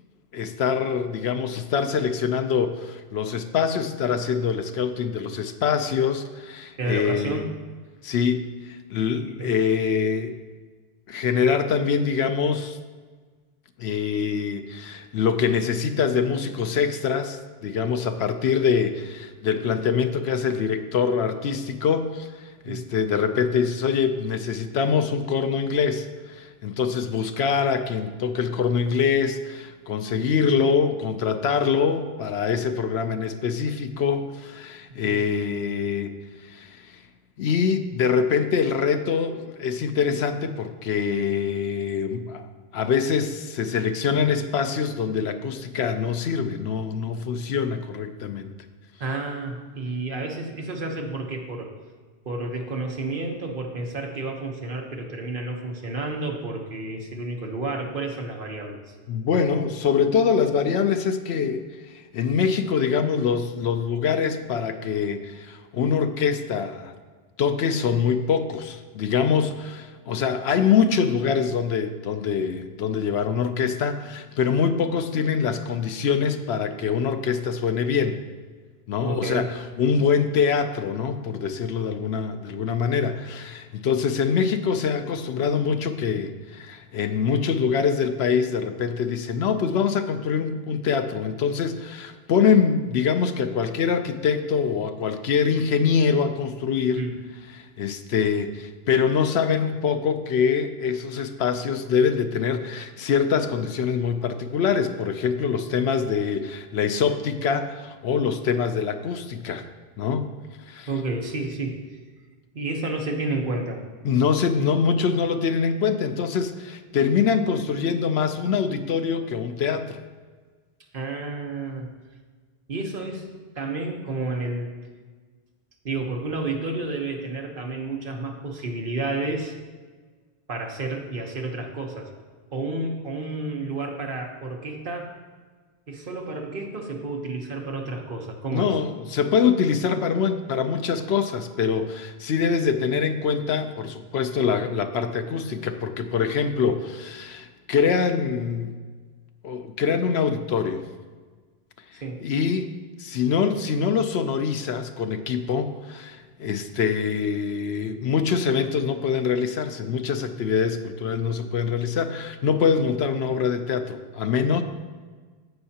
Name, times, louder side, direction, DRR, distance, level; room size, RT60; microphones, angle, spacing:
voice 1, 0.3-7.4 8.0-10.4 11.1-12.8 13.8-36.1 36.4-37.0 37.4-48.5 59.1-61.6 62.1-66.9 67.4-78.2 78.9-97.0 97.5-109.7 110.0-110.2 110.7-110.9 114.0-120.0 138.5-148.8 149.4-150.9 151.9-152.7 153.0-164.6, left 6 dB, 75° left, 9 dB, 0.9 m, -24 dB
voice 2, 6.8-7.5 9.4-9.5 22.7-22.8 35.0-35.2 49.0-51.7 52.2-58.8 79.0-79.5 97.0-97.1 110.9-111.8 112.5-113.8 120.9-121.9 122.7-123.3 123.6-124.7 125.8-129.5 130.5-132.1 132.5-135.1 135.9-138.7 152.0-152.2, right 2 dB, 55° right, 2 dB, 1.2 m, -30 dB
16.0 x 5.6 x 2.8 m, 1.4 s
omnidirectional pair, 1.1 m